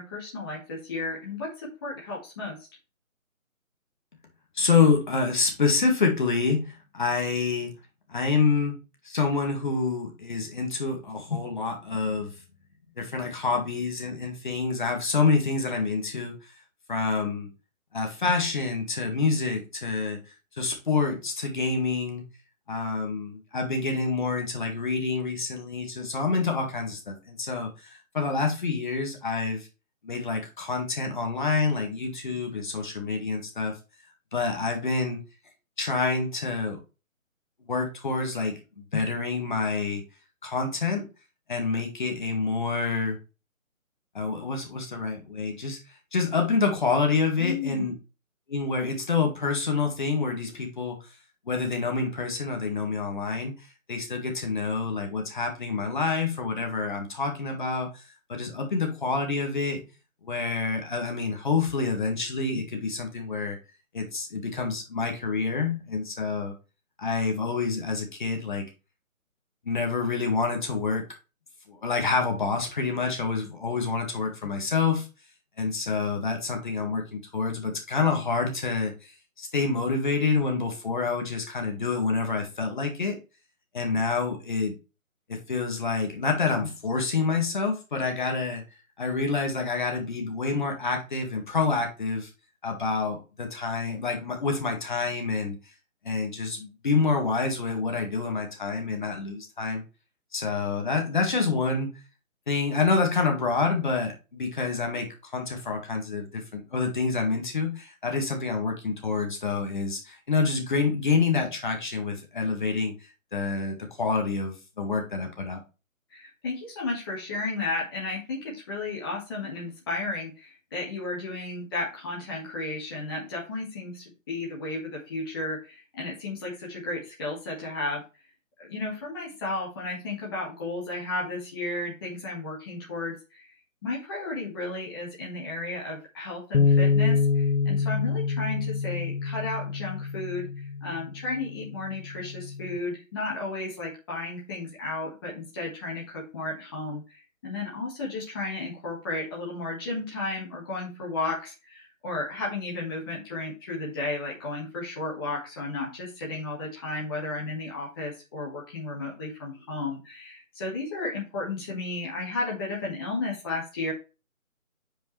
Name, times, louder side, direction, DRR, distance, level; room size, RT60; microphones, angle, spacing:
voice 1, 0.0-2.6 47.4-47.9 116.1-128.0 128.6-133.5 133.8-163.9, left 3 dB, 15° left, -5 dB, 1.7 m, -33 dB
voice 2, 4.6-7.7 8.1-12.4 13.0-16.6 16.9-17.5 17.9-20.2 20.5-22.2 22.7-29.7 30.0-33.7 34.3-35.2 35.8-36.8 37.7-38.6 38.9-40.0 40.4-41.1 41.5-43.2 44.1-45.8 46.1-47.9 48.5-51.0 51.5-53.6 53.9-58.0 58.3-59.8 60.2-63.6 63.9-66.5 67.0-68.7 69.7-71.0 71.7-75.1 75.6-79.1 79.4-83.2 83.7-84.7 85.3-88.6 89.0-92.3 92.6-95.6 96.0-99.8 100.3-102.0 102.5-112.9 113.3-115.6, left 4 dB, 35° left, 3 dB, 1.9 m, -27 dB
Bass guitar, 136.5-142.8, left 5 dB, 65° left, 0.9 m, -26 dB
8.9 x 5.3 x 3.3 m, 0.30 s
figure-of-eight pair, 165°, 42 cm